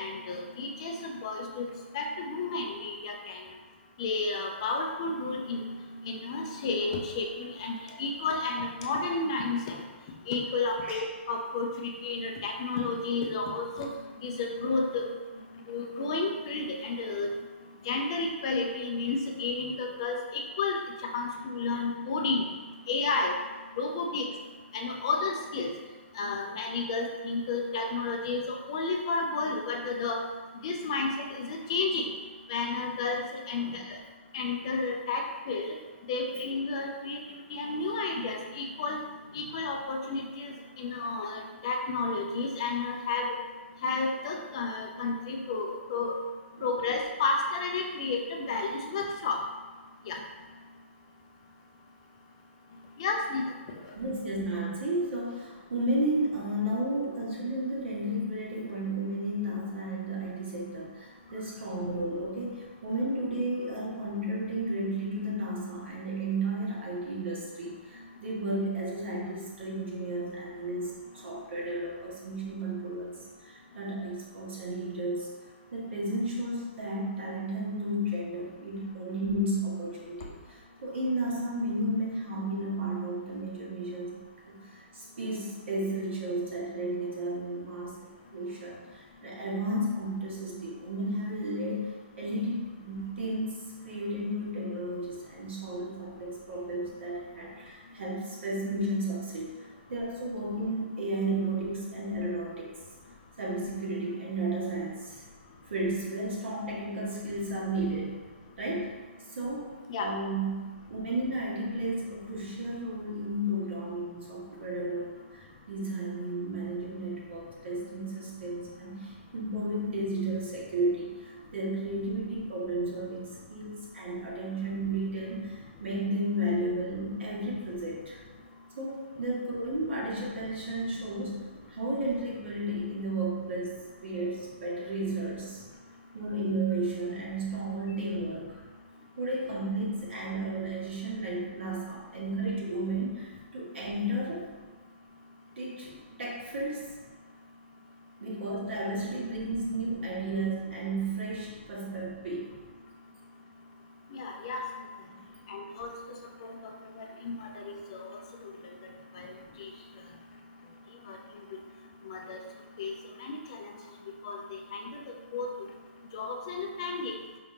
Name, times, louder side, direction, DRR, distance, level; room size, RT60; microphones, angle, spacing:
voice 1, 0.0-1.7 1.9-3.4 4.0-5.8 6.0-9.8 10.3-13.9 14.2-15.1 15.7-17.3 17.8-22.5 22.9-23.3 23.8-24.3 24.7-25.7 26.1-30.2 30.6-32.1 32.5-34.0 34.3-35.7 36.1-37.2 37.5-39.0 39.3-43.4 43.8-46.2 46.6-49.4 50.1-50.2 53.0-53.5 109.9-110.1 154.1-154.6 155.5-156.6 157.0-158.1 158.4-158.5 159.1-159.7 161.1-161.2 162.0-162.4 162.8-162.9 163.2-163.7 164.2-165.5 166.1-167.1, left 3 dB, 25° left, 2 dB, 0.3 m, -32 dB
voice 2, 53.9-75.3 75.7-84.2 84.5-91.9 92.2-93.6 93.8-102.7 103.4-105.2 105.7-108.2 108.6-108.9 109.3-109.7 110.0-128.2 128.8-131.4 131.7-135.6 136.1-138.6 139.2-144.5 145.6-146.9 148.2-152.5 155.1-155.2 157.1-157.2 159.1-159.3, right 1 dB, 65° right, -3 dB, 1.4 m, -33 dB
4.8 x 3.4 x 2.7 m, 1.3 s
hypercardioid pair, 175°, 7 cm